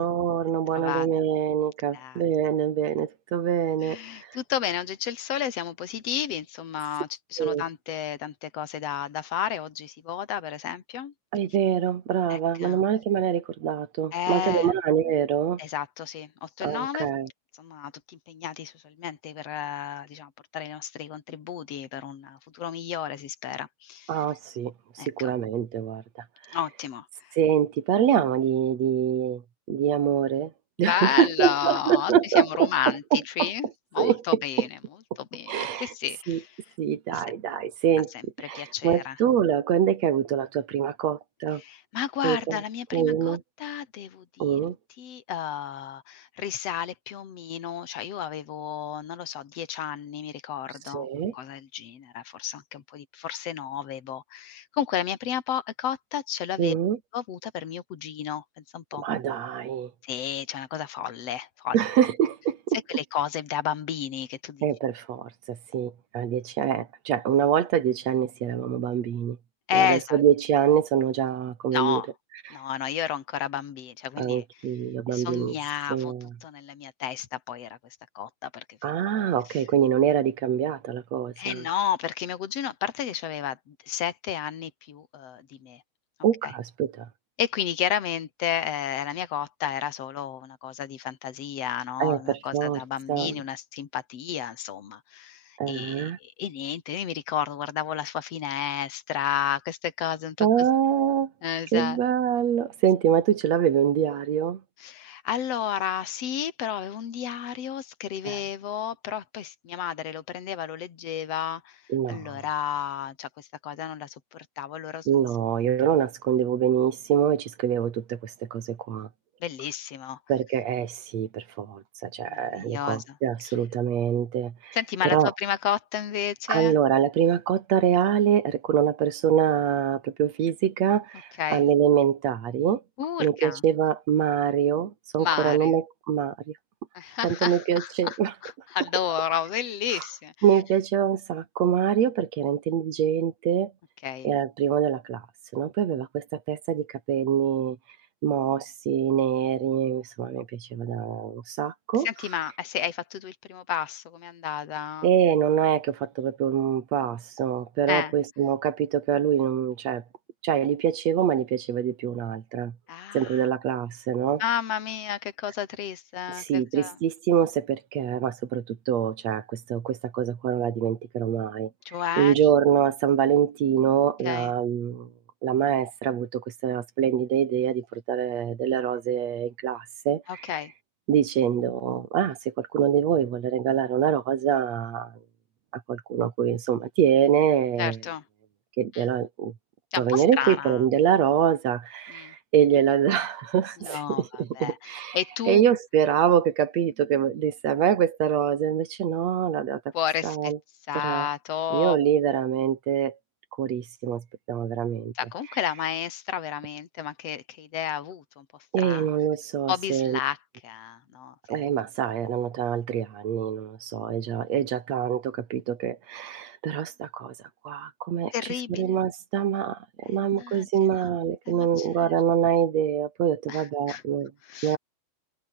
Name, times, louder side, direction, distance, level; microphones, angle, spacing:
voice 1, 0.0-4.0 7.4-7.6 11.3-15.6 16.6-17.3 24.1-26.0 26.5-26.7 27.3-29.4 29.7-30.5 30.8-34.7 35.5-35.9 36.3-36.4 36.8-38.1 38.4-41.6 42.2-42.6 42.9-43.4 44.4-44.8 50.7-51.3 56.6-57.0 59.0-59.9 61.7-63.0 64.6-69.4 69.7-72.1 72.4-72.6 74.2-75.6 75.9-76.4 78.8-81.7 86.2-87.1 92.0-92.8 93.1-93.4 95.6-96.2 100.4-101.3 101.7-104.6 108.2-108.4 111.9-112.5 115.1-119.1 120.3-125.4 126.5-132.8 133.2-136.4 137.2-138.4 138.8-138.9 139.9-140.1 140.4-143.7 144.2-145.2 145.5-147.8 148.2-152.4 155.0-160.0 160.4-162.7 163.1-164.4 166.3-171.7 172.2-175.1 175.4-180.7 181.1-185.1 185.7-188.1 188.8-189.5 190.0-199.8 200.2-200.6 200.9-201.3 201.7-203.1 203.6-205.8 208.7-210.2 211.5-217.3 217.6-224.3 224.6-224.8, right 9 dB, 65° right, 2.9 m, -25 dB
voice 2, 0.7-1.1 1.9-2.2 3.8-11.1 12.3-12.8 14.1-14.7 15.6-17.1 17.6-24.2 25.0-25.3 26.5-27.3 30.9-33.7 33.9-34.7 35.2-36.5 37.1-37.2 38.5-39.2 41.6-44.6 45.0-51.1 51.3-56.7 57.1-58.4 58.7-59.0 60.0-61.8 62.9-64.6 69.7-70.2 71.7-72.1 72.5-74.4 75.1-76.1 76.4-77.8 78.1-78.9 79.5-79.6 81.4-85.8 86.4-86.5 87.4-100.7 101.4-102.0 104.8-111.8 112.1-115.1 119.4-120.2 122.3-123.2 123.4-123.5 124.7-126.8 131.4-131.6 133.0-133.6 135.2-135.8 136.9-138.2 138.4-140.3 144.0-144.3 152.0-155.1 157.9-158.1 162.9-163.5 164.4-166.9 171.9-172.4 174.2-174.5 180.3-180.7 187.8-188.2 188.9-189.1 189.9-190.8 192.1-192.3 193.9-195.6 199.9-200.5 200.9-202.0 205.1-208.5 208.8-209.0 209.7-210.4 210.6-211.6 218.3-218.9 220.0-220.7 221.5-221.9 223.5-224.0 224.5-224.8, left 10 dB, 60° left, 3.0 m, -31 dB
omnidirectional pair, 3.3 m